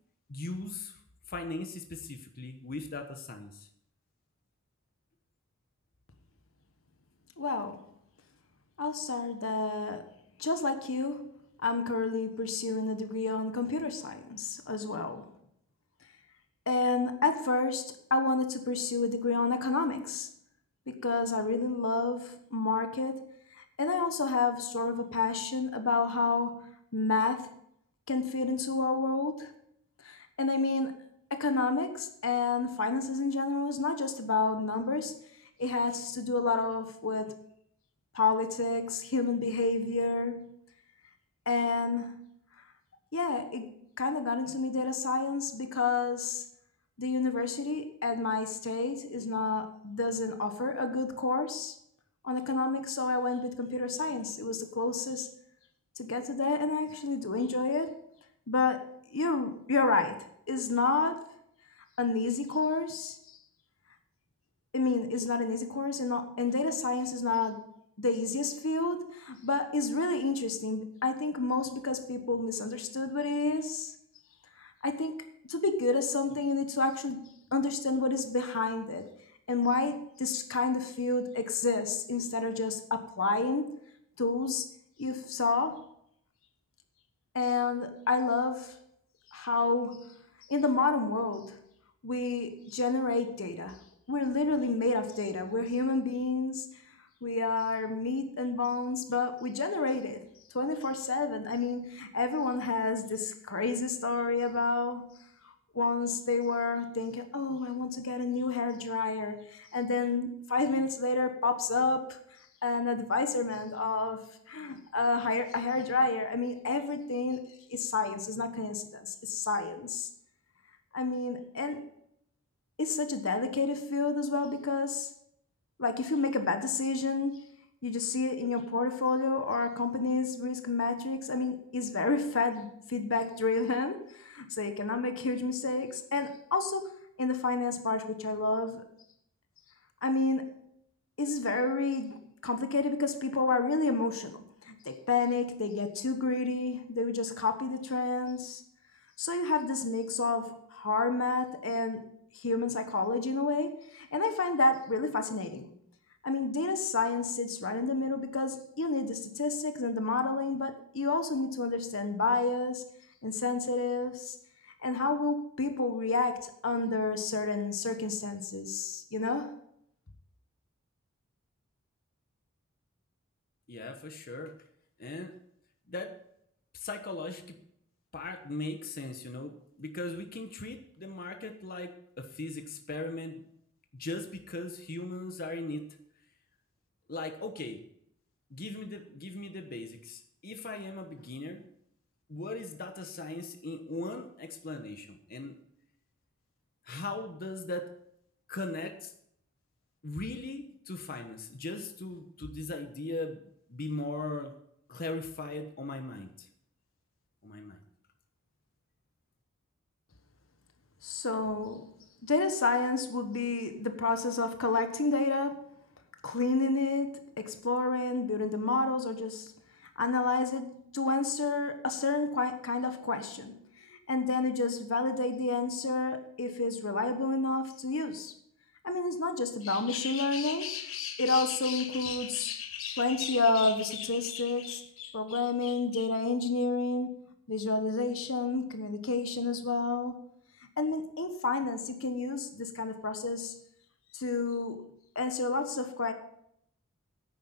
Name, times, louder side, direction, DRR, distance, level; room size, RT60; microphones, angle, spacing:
voice 1, 0.3-1.0 1.3-3.7 173.7-174.5 175.0-175.3 175.9-176.1 176.7-177.4 178.1-181.9 182.2-183.4 183.9-186.0 187.1-187.8 188.5-191.6 192.3-195.6 196.9-197.9 198.5-199.1 200.0-203.4 203.7-204.5 204.9-206.5 207.4-207.8, left 2 dB, 45° left, 6 dB, 1.1 m, -39 dB
voice 2, 7.4-7.8 8.8-10.1 10.4-15.3 16.7-20.3 20.9-23.3 23.8-27.5 28.1-29.5 30.0-31.0 31.3-35.2 35.6-37.3 38.1-40.5 41.5-42.2 43.1-46.4 47.0-51.7 52.2-55.3 56.0-58.0 58.5-60.2 60.5-61.2 62.0-63.2 64.7-67.6 68.0-73.9 74.6-75.2 75.5-77.2 77.5-79.1 79.5-83.7 84.2-84.7 85.0-85.8 87.3-88.8 89.3-90.1 90.5-91.6 92.0-93.8 94.1-96.8 97.2-100.2 100.5-105.1 105.7-112.2 112.6-120.1 120.9-121.9 122.8-125.1 125.8-127.4 127.8-136.9 137.2-138.8 140.0-140.5 141.2-148.6 149.2-152.0 152.3-155.7 156.2-162.8 163.2-164.3 164.8-169.5 211.0-211.8 212.2-215.6 216.2-219.5 220.0-223.6 224.1-228.3 228.8-237.2 237.5-240.2 240.8-243.6 244.1-244.9 245.1-246.1, left 3 dB, 80° left, 8 dB, 1.3 m, -30 dB
10.5 x 9.0 x 5.6 m, 0.70 s
head